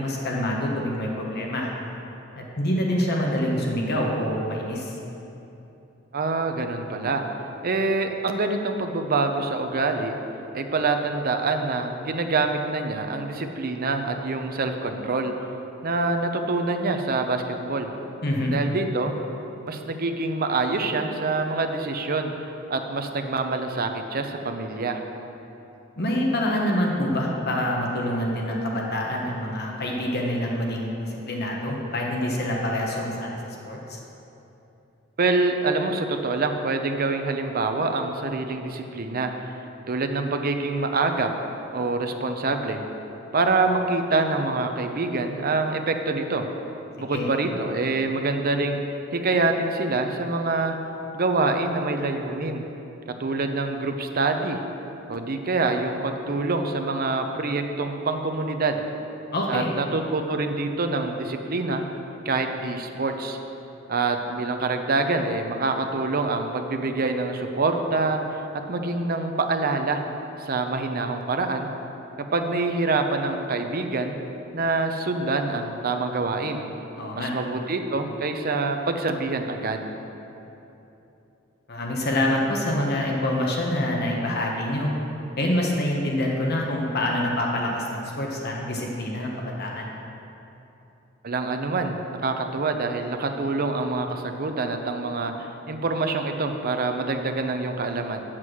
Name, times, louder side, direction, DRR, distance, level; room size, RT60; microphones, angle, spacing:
voice 1, 0.0-1.7 2.3-4.9 18.2-18.5 26.0-33.4 33.6-34.0 47.1-47.3 59.3-59.7 77.0-77.3 81.7-84.9 85.4-89.9, left 1 dB, 55° left, -1 dB, 1.2 m, -26 dB
voice 2, 6.1-7.2 7.6-10.1 10.5-15.3 15.8-17.9 18.5-19.1 19.6-22.3 22.7-25.0 35.2-39.3 39.9-41.3 41.7-42.8 43.3-46.4 47.0-48.8 49.1-50.7 51.1-52.6 53.2-54.6 55.1-58.8 59.5-61.8 62.2-63.4 63.9-68.4 68.7-70.0 70.4-71.7 72.3-74.1 74.5-76.6 77.1-79.9 91.2-98.2, right 3 dB, 45° right, 5 dB, 0.7 m, -26 dB
8.1 x 7.5 x 6.2 m, 2.9 s
head